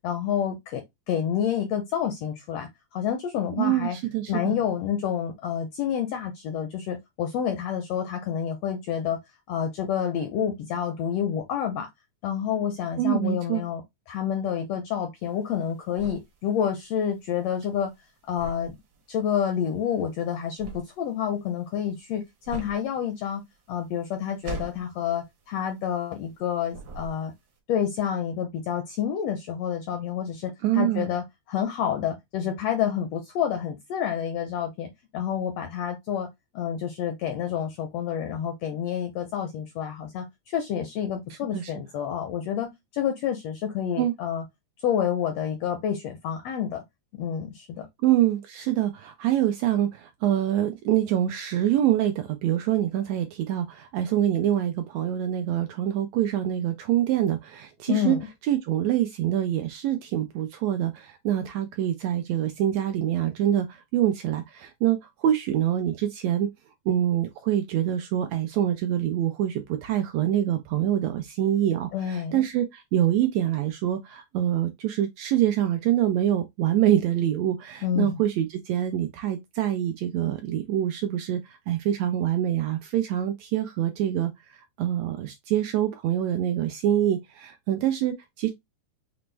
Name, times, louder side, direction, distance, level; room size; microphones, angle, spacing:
voice 1, 0.0-4.0 4.3-9.2 9.5-11.9 12.2-13.8 14.1-17.9 18.3-18.8 19.1-23.4 23.7-27.3 27.7-36.3 36.5-44.4 44.8-46.8 47.2-47.9 57.9-58.3 71.9-72.4 77.8-78.2, left 9 dB, 75° left, 1.5 m, -29 dB
voice 2, 3.6-4.6 13.0-13.6 30.6-31.1 41.5-41.7 44.0-44.1 48.0-58.2 58.5-66.5 66.9-88.5, right 11 dB, 80° right, 1.6 m, -25 dB
sound 1, 15.2-26.4 26.7-27.5, right 4 dB, 55° right, 1.3 m, -42 dB
5.9 x 2.1 x 3.2 m
omnidirectional pair, 3.5 m